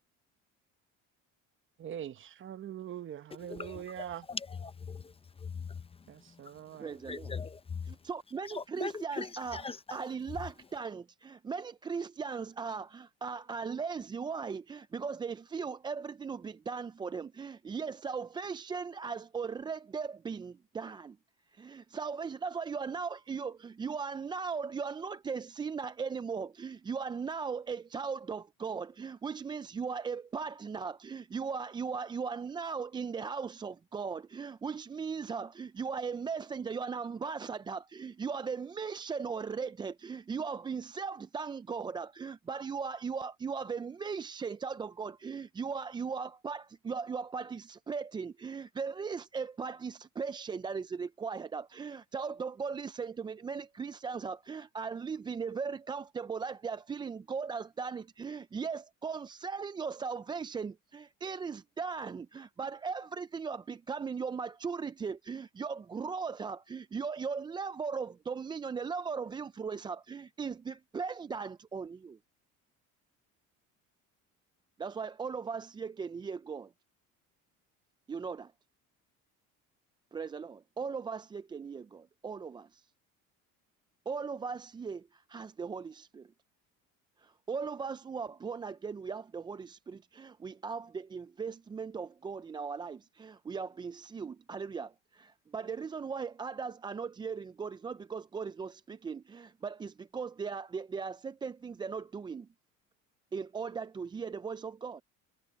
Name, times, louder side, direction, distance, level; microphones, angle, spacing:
voice 1, 1.8-4.2 6.1-7.0, right 10 dB, 40° right, 1.1 m, -42 dB
voice 2, 3.5-8.1 8.4-10.1, left 5 dB, 20° left, 0.7 m, -41 dB
voice 3, 6.8-7.3 7.9-9.6 9.9-21.2 21.5-72.2 74.8-76.7 78.1-78.5 80.1-82.9 84.1-86.3 87.2-102.5 103.3-105.0, right 5 dB, 15° right, 0.3 m, -38 dB
cardioid pair, 125°, 31 cm